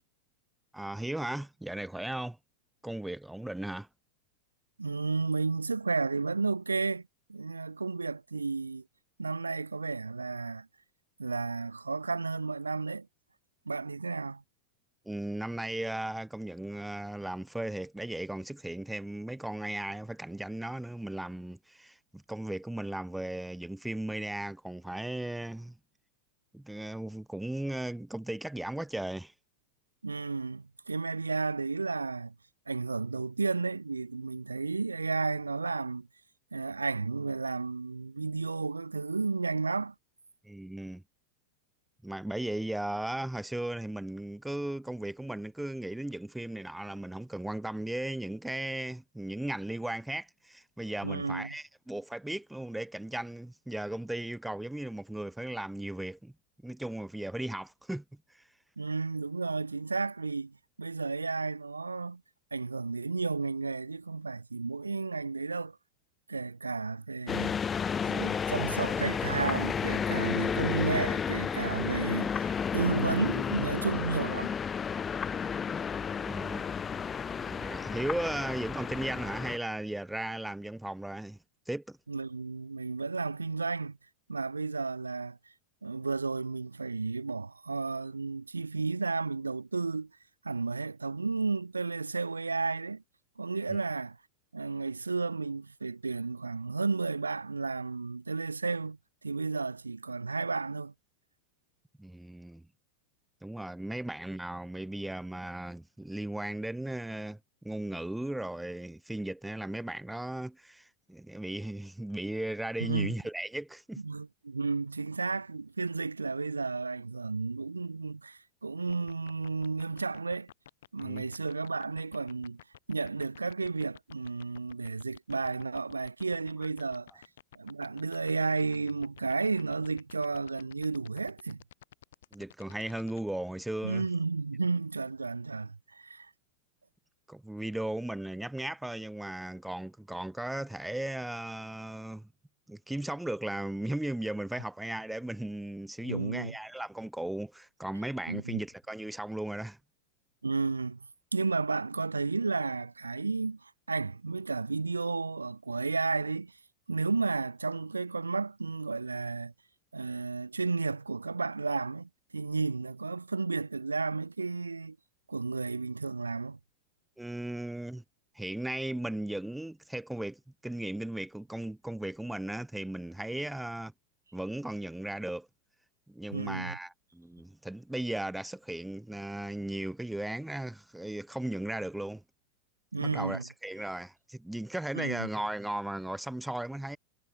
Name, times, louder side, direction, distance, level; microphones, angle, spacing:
voice 1, 0.7-2.4 2.8-3.9 15.0-25.8 26.5-29.3 40.4-41.0 42.0-56.3 56.6-58.0 58.3-58.4 76.3-76.6 77.4-81.4 81.7-82.0 93.7-93.8 102.0-102.6 103.4-114.0 121.0-121.2 132.3-134.1 137.3-142.3 142.7-149.8 167.2-168.0 168.3-173.9 174.3-175.5 176.1-182.2 183.0-187.0, right 1 dB, 5° right, 1.2 m, -36 dB
voice 2, 4.8-7.0 7.3-8.8 9.2-10.7 11.2-13.1 13.7-14.4 30.0-32.3 32.7-36.1 36.5-39.9 51.0-51.6 58.8-62.2 62.5-65.8 66.3-67.6 68.0-74.5 82.1-84.0 84.3-85.4 85.8-90.1 90.4-93.0 93.4-94.2 94.5-100.9 112.8-113.1 114.0-120.5 120.9-122.6 122.9-127.2 127.5-131.6 133.8-136.3 146.0-146.5 148.3-148.6 150.4-151.1 151.3-156.6 156.9-159.5 159.9-165.0 165.3-166.6 176.3-176.8 182.9-183.5 184.9-185.3, right 4 dB, 80° right, 1.2 m, -32 dB
sound 1, 67.3-79.6, left 6 dB, 20° left, 0.9 m, -32 dB
sound 2, 118.9-133.2, left 12 dB, 60° left, 4.5 m, -52 dB
figure-of-eight pair, 90°, 0 cm